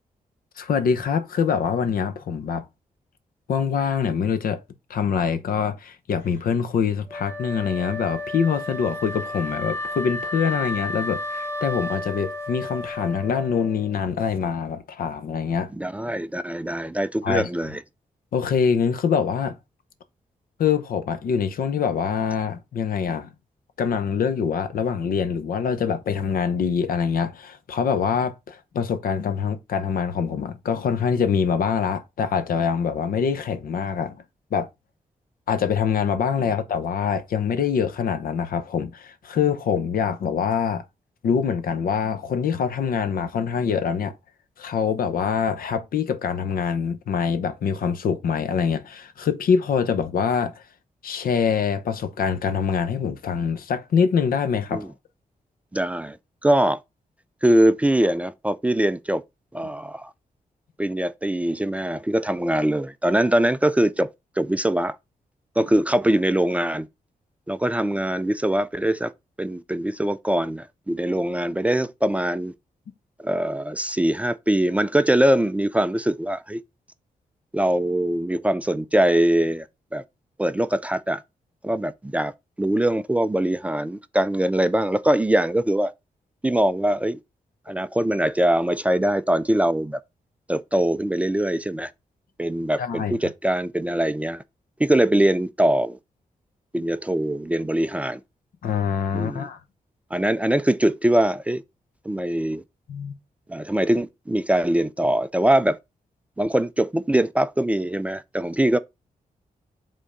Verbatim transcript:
สวัสดีครับคือแบบว่าวันเนี้ยผมแบบว่างๆเนี่ยไม่รู้จะทำอะไรก็อยากมีเพื่อนคุยสักพักหนึ่งอะไรเงี้ยแบบพี่พอสะดวกคุยกับผมไหมแบบคุยเป็นเพื่อนอะไรเงี้ยแล้วแบบแต่ผมอาจจะแบบมีคำถามทางด้านนู้นนี้นั้นอะไรมาแบบถามอะไรเงี้ยได้ได้ได้ได้ทุกเรื่องเลได้ยโอเคงั้นคือแบบว่าคือผมอะอยู่ในช่วงที่แบบว่ายังไงอะกำลังเลือกอยู่ว่าระหว่างเรียนหรือว่าเราจะแบบไปทำงานดีอะไรเงี้ย เพราะแบบว่าประสบการณ์การทำการทำงานของผมอ่ะก็ค่อนข้างที่จะมีมาบ้างละแต่อาจจะยังแบบว่าไม่ได้แข็งมากอ่ะแบบอาจจะไปทำงานมาบ้างแล้วแต่ว่ายังไม่ได้เยอะขนาดนั้นนะครับผมคือผมอยากแบบว่ารู้เหมือนกันว่าคนที่เขาทำงานมาค่อนข้างเยอะแล้วเนี่ยเขาแบบว่าแฮปปี้กับการทำงานไหมแบบมีความสุขไหมอะไรเงี้ยคือพี่พอจะแบบว่าแชร์ประสบการณ์การทำงานให้ผมฟังสักนิดนึงได้ไหมครับอืมได้ก็คือพี่อะนะพอพี่เรียนจบเอ่อปริญญาตรีใช่ไหมพี่ก็ทำงานเลยตอนนั้นตอนนั้นก็คือจบจบวิศวะก็คือเข้าไปอยู่ในโรงงานเราก็ทำงานวิศวะไปได้สักเป็นเป็นวิศวกรนะอยู่ในโรงงานไปได้สักประมาณเอ่อสี่ห้าปีมันก็จะเริ่มมีความรู้สึกว่าเฮ้ย เรามีความสนใจแบบเปิดโลกทัศน์อ่ะก็แบบอยากรู้เรื่องพวกบริหารการเงินอะไรบ้างแล้วก็อีกอย่างก็คือว่าพี่มองว่าเอ้ยอนาคตมันอาจจะเอามาใช้ได้ตอนที่เราแบบเติบโตขึ้นไปเรื่อยๆใช่ไหมเป็นแบบใช่เป็นผู้จัดการเป็นอะไรเงี้ยพี่ก็เลยไปเรียนต่อปริญญาโทเรียนบริหารอ่อืมาอันนั้นอันนั้นคือจุดที่ว่าเอ๊ะทำไม เอ่อทำไมถึงมีการเรียนต่อแต่ว่าแบบบางคนจบปุ๊บเรียนปั๊บก็มีใช่ไหมแต่ของพี่ก็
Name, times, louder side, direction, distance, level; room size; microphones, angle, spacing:
voice 1, 0.6-2.6 3.5-4.6 4.9-15.7 17.2-17.5 18.3-19.6 20.6-23.3 23.8-34.2 34.5-34.7 35.5-40.8 41.2-44.1 44.6-50.6 51.0-54.9 92.8-93.1 98.6-99.6 102.9-103.1, left 6 dB, 90° left, 0.8 m, -24 dB
Wind instrument woodwind instrument, 7.1-14.1, left 1 dB, 20° left, 3.1 m, -32 dB
voice 2, 15.7-17.8 54.7-54.9 55.7-56.2 56.4-56.8 57.4-59.2 59.5-60.1 60.8-64.1 64.4-65.0 65.6-66.9 67.5-69.1 69.4-72.5 73.2-76.6 77.5-79.7 79.9-80.0 80.4-81.2 81.6-82.3 82.6-85.9 86.4-87.2 87.7-90.0 90.5-91.9 92.4-94.4 94.8-96.0 96.7-98.2 99.1-99.5 100.1-101.6 102.1-102.6 103.5-105.8 106.4-108.8, right 1 dB, 10° right, 0.3 m, -22 dB
5.3 x 3.7 x 5.0 m
wide cardioid pair, 170°, 14 cm